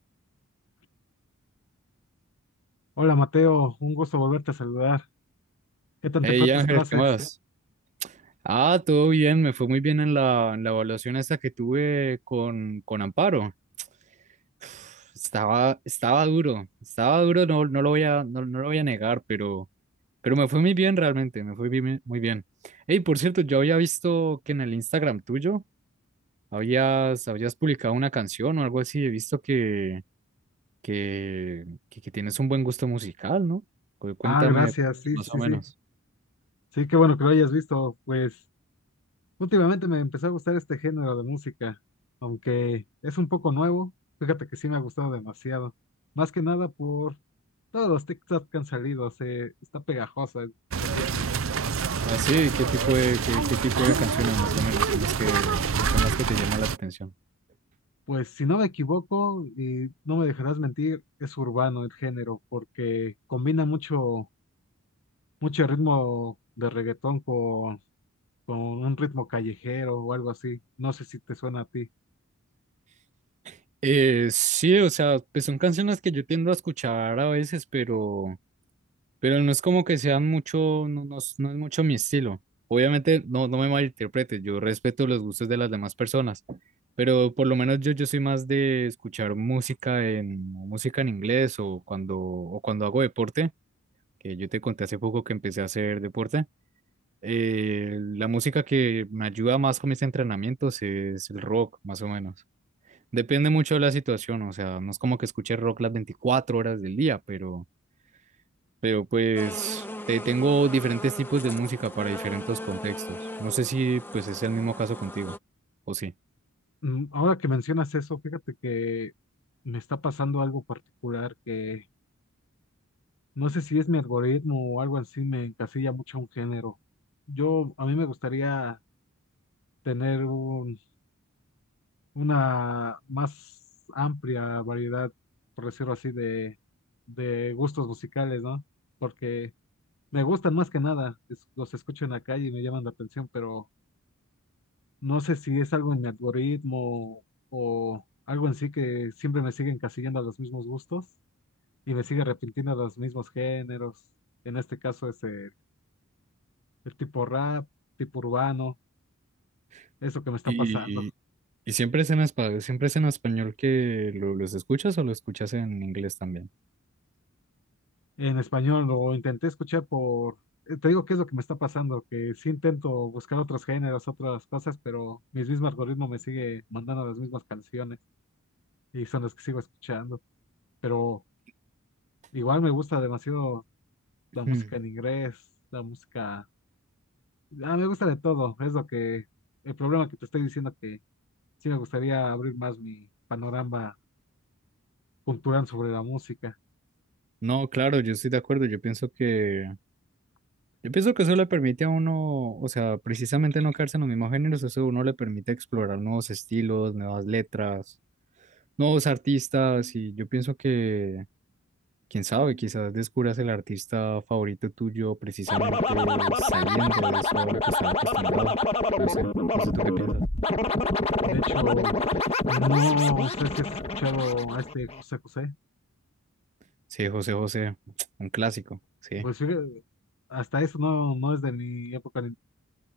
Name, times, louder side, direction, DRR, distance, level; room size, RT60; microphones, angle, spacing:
voice 1, 3.0-5.0 6.0-7.1 34.2-35.6 36.7-38.3 39.4-41.7 42.2-43.9 44.2-45.7 46.2-47.2 47.7-50.5 50.8-51.2 58.1-64.3 65.4-67.8 68.5-71.9 116.8-119.1 119.6-121.8 123.4-126.7 127.3-128.8 129.8-130.8 132.2-133.3 133.9-135.1 135.6-136.5 137.2-138.6 139.0-139.5 140.1-141.1 141.6-143.6 145.0-147.2 147.5-148.0 148.3-151.0 151.9-153.9 154.4-155.5 157.0-157.7 158.0-158.7 160.0-161.0 168.2-170.3 170.7-178.0 178.9-180.2 180.8-181.2 182.3-183.6 184.3-185.4 185.7-186.4 187.5-189.2 189.6-191.0 191.6-193.0 193.3-193.9 195.3-196.5 221.2-222.0 222.5-225.5 229.2-229.8 230.3-232.3, left 3 dB, 75° left, 1.1 m, -27 dB
voice 2, 6.2-7.3 8.0-8.1 8.4-13.5 14.6-15.0 15.3-16.7 17.0-19.6 20.2-25.6 26.5-30.0 30.8-31.8 32.1-33.6 34.0-34.7 35.1-35.6 52.0-57.1 73.5-73.6 73.8-78.4 79.2-82.4 82.7-86.6 87.0-93.5 94.2-96.5 97.2-102.3 103.1-107.6 108.8-115.3 115.9-116.1 159.7-159.8 160.5-161.1 161.7-166.5 184.5-184.7 197.4-199.8 200.8-207.8 208.8-211.3 212.1-218.5 219.0-219.3 219.5-220.2 226.9-227.7 228.2-228.8 229.1-229.3, right 4 dB, 35° right, 0.4 m, -26 dB
sound 1, 50.7-56.8, right 5 dB, 65° right, 0.7 m, -26 dB
sound 2, 109.4-115.4, left 1 dB, 10° left, 1.5 m, -38 dB
sound 3, 215.5-225.0, left 3 dB, 30° left, 1.6 m, -26 dB
open air
head